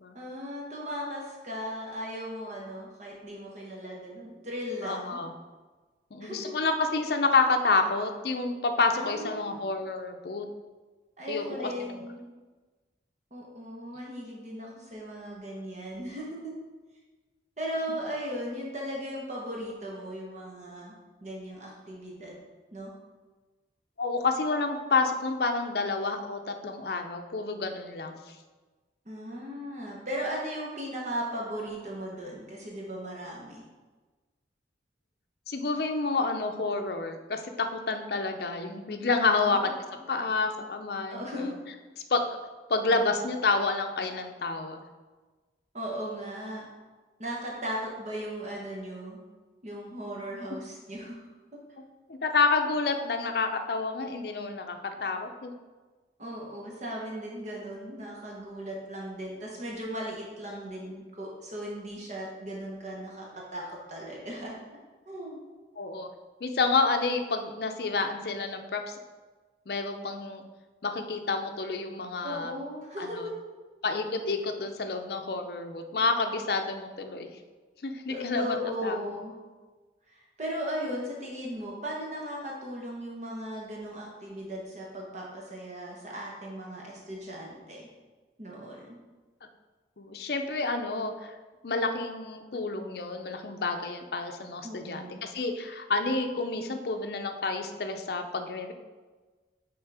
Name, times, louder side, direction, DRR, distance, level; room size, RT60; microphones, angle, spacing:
voice 1, 0.1-5.2 6.2-6.5 8.9-9.6 11.2-12.2 13.3-16.5 17.6-20.9 21.2-22.4 22.7-22.9 29.0-33.6 39.3-39.7 41.1-41.5 45.7-46.7 47.2-49.2 49.6-51.2 56.2-64.6 65.1-65.4 72.2-73.3 78.1-79.3 80.1-87.9 88.4-89.0 94.6-95.2, equal, 40° right, -3 dB, 1.1 m, -37 dB
voice 2, 4.8-5.3 6.1-10.5 11.3-12.0 24.0-28.2 35.5-39.8 40.1-41.6 42.1-42.3 42.7-44.8 52.1-55.5 65.8-66.1 66.4-69.0 69.7-70.4 70.8-72.5 73.0-73.2 73.8-77.3 77.8-78.6 78.8-79.0 90.0-91.1 91.6-98.7, left 3 dB, 60° left, 5 dB, 0.6 m, -29 dB
6.1 x 3.7 x 4.8 m, 1.3 s
head